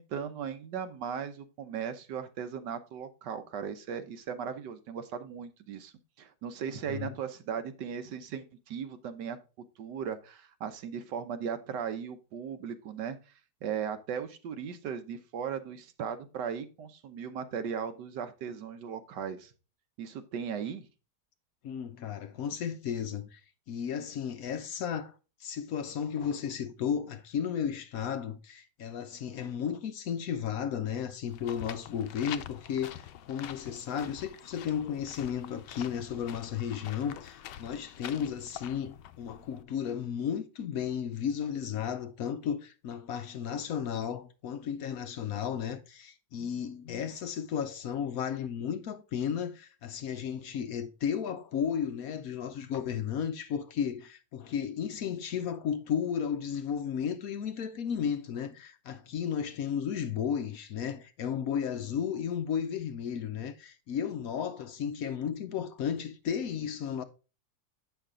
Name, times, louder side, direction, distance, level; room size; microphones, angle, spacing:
voice 1, 0.0-9.4 9.8-13.2 13.6-19.5 20.0-20.9, right 7 dB, 80° right, 1.5 m, -37 dB
voice 2, 21.6-23.4 23.7-25.1 25.4-67.0, left 8 dB, 65° left, 1.0 m, -34 dB
sound 1, 31.3-39.6, left 11 dB, 85° left, 1.3 m, -46 dB
8.3 x 5.8 x 3.6 m
omnidirectional pair, 1.8 m